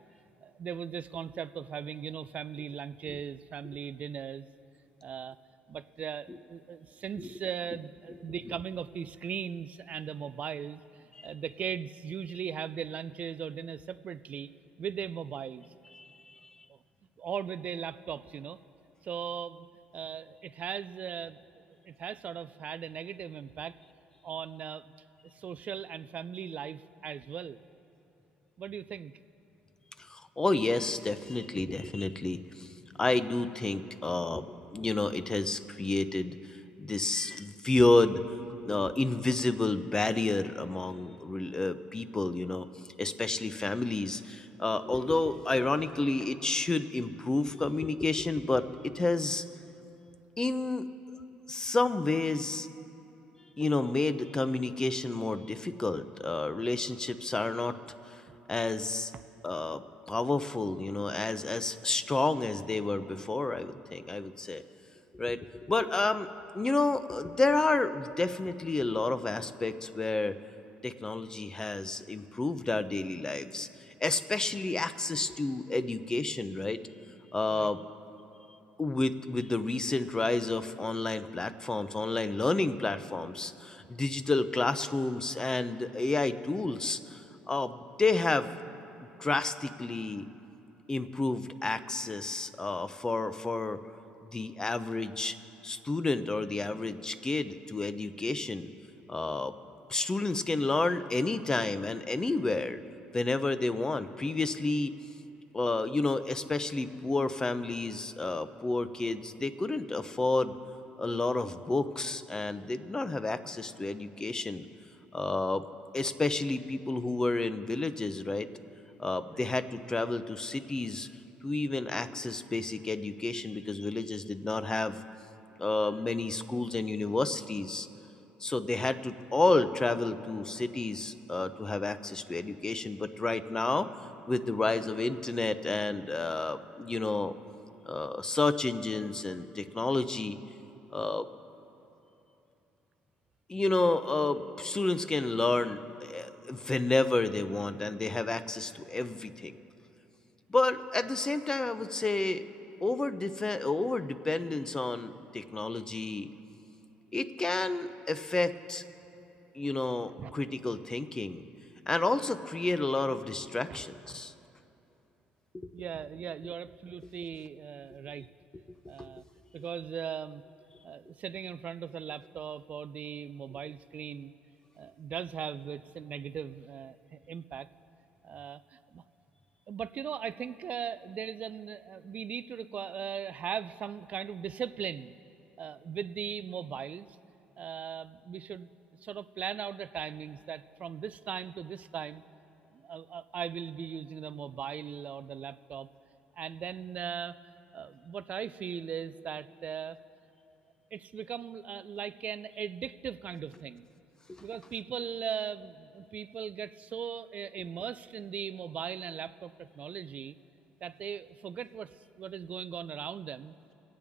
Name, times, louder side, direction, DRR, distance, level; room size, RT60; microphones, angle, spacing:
voice 1, 0.4-4.5 5.0-5.4 5.7-14.5 14.8-15.7 17.2-18.6 19.0-19.7 19.9-21.4 21.9-23.7 24.2-24.9 25.3-27.6 28.6-29.1 77.5-77.7 119.3-119.5 160.2-160.3 163.7-164.2 165.7-168.3 168.9-169.2 169.5-170.4 170.8-174.3 174.8-177.7 178.2-179.0 179.7-185.1 185.6-187.1 187.6-188.7 189.0-192.2 192.7-195.9 196.4-200.0 200.9-203.9 204.4-210.4 210.8-211.9 212.2-213.6, right 8 dB, 45° right, 14 dB, 0.4 m, -39 dB
voice 2, 16.0-16.3 30.0-32.7 33.0-38.2 38.7-42.7 43.0-49.4 50.4-50.9 51.5-52.7 53.6-57.7 58.1-58.2 58.5-59.1 59.4-59.8 60.1-64.6 65.1-66.3 66.5-70.4 70.8-73.7 74.0-76.8 77.3-77.8 78.8-88.6 89.2-90.3 90.9-93.8 94.2-95.3 95.6-98.7 99.1-99.5 99.9-102.8 103.1-104.9 105.5-110.6 111.0-114.7 115.1-115.6 115.9-118.5 119.0-121.1 121.4-125.0 125.6-127.9 128.4-133.9 134.3-137.3 137.9-140.4 140.9-141.3 143.5-149.5 150.5-152.4 152.8-156.3 157.1-158.8 159.5-161.4 161.9-164.3 165.5-165.7 169.0-169.1 204.3-204.4, left 3 dB, 20° left, 12 dB, 0.6 m, -30 dB
24.5 x 8.6 x 3.6 m, 2.9 s
cardioid pair, 90°, 3 cm